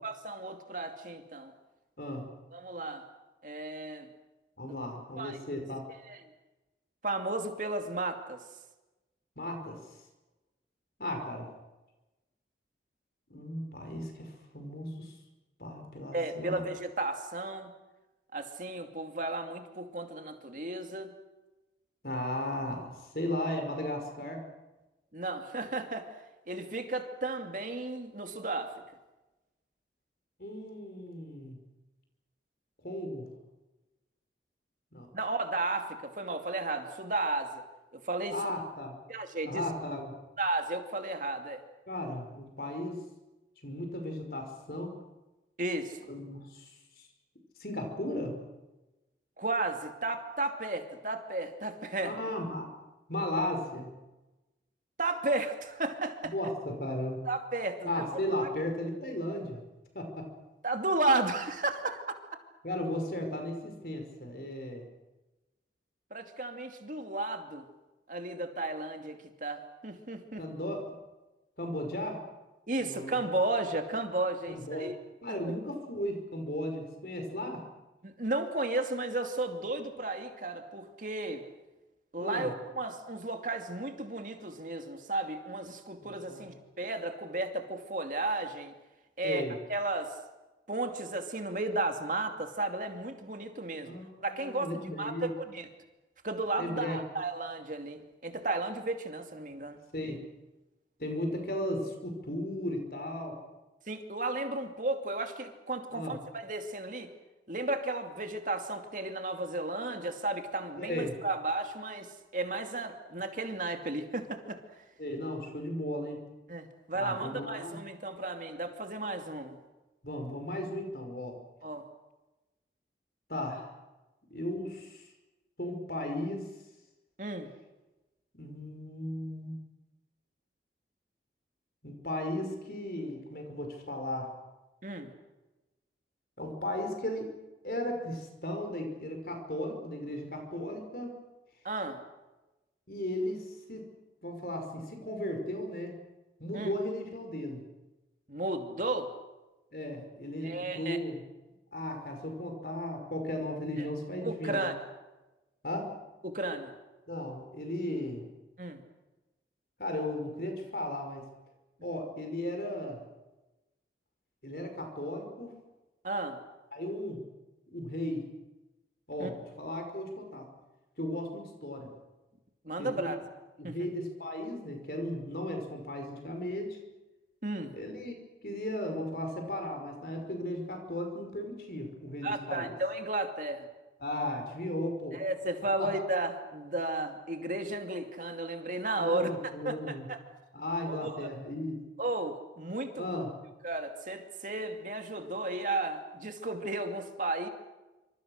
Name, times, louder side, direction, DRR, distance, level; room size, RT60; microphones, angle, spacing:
voice 1, 0.0-1.5 2.5-3.1 3.4-4.1 5.2-5.4 6.1-6.2 7.0-8.4 16.1-17.7 18.3-21.1 25.1-26.1 26.5-28.8 35.1-37.6 37.9-38.3 39.1-39.6 40.4-41.6 45.6-46.0 49.4-52.1 55.0-56.3 57.3-58.5 60.6-62.2 66.1-67.6 68.1-70.4 72.7-74.9 75.3-75.4 78.0-81.5 82.1-88.7 89.2-90.2 90.7-93.9 94.2-94.7 95.0-95.7 96.2-99.8 103.9-107.1 107.5-114.6 116.5-119.6 121.6-121.9 127.2-127.5 134.8-135.1 141.6-142.0 146.5-146.7 148.3-149.1 150.4-151.0 153.8-153.9 154.2-154.8 156.2-156.7 158.6-158.8 166.0-166.4 169.2-169.3 172.6-173.2 173.6-173.9 177.4-177.7 182.2-183.7 185.1-189.3 189.6-190.2 190.8-191.3 192.0-193.2 193.6-197.5, right 2 dB, 45° right, 6 dB, 2.5 m, -34 dB
voice 2, 2.0-2.3 4.6-5.9 9.4-9.8 11.0-11.5 13.3-15.2 15.6-16.6 22.0-24.4 30.4-31.6 32.8-33.3 34.9-35.1 38.3-39.0 39.5-40.2 41.9-43.0 43.6-45.0 46.1-46.7 47.6-48.4 52.0-52.7 53.1-53.9 56.3-57.3 57.8-59.6 59.9-60.3 62.6-64.9 70.4-71.0 71.6-72.2 72.8-73.2 74.5-74.9 75.2-77.6 82.2-82.5 86.0-86.5 89.2-89.6 93.8-95.3 96.6-97.0 99.9-100.2 101.0-103.4 105.9-106.2 110.8-111.2 115.0-116.2 117.0-117.8 120.0-121.4 123.3-123.7 124.3-125.0 125.6-126.5 128.3-129.6 131.8-134.3 136.4-137.3 137.6-141.2 142.9-143.9 144.2-145.9 146.4-147.6 149.7-151.2 151.7-154.7 155.6-156.0 157.1-158.2 159.8-161.3 161.8-163.0 164.4-165.6 166.7-167.2 167.7-168.3 169.1-170.5 171.0-171.9 172.8-173.1 173.6-176.8 177.7-178.1 178.4-182.7 184.0-185.2 185.8-185.9 189.0-190.1 190.5-191.8 193.0-193.4, left 1 dB, 55° left, 5 dB, 5.5 m, -36 dB
27.0 x 26.0 x 6.6 m, 1.0 s
head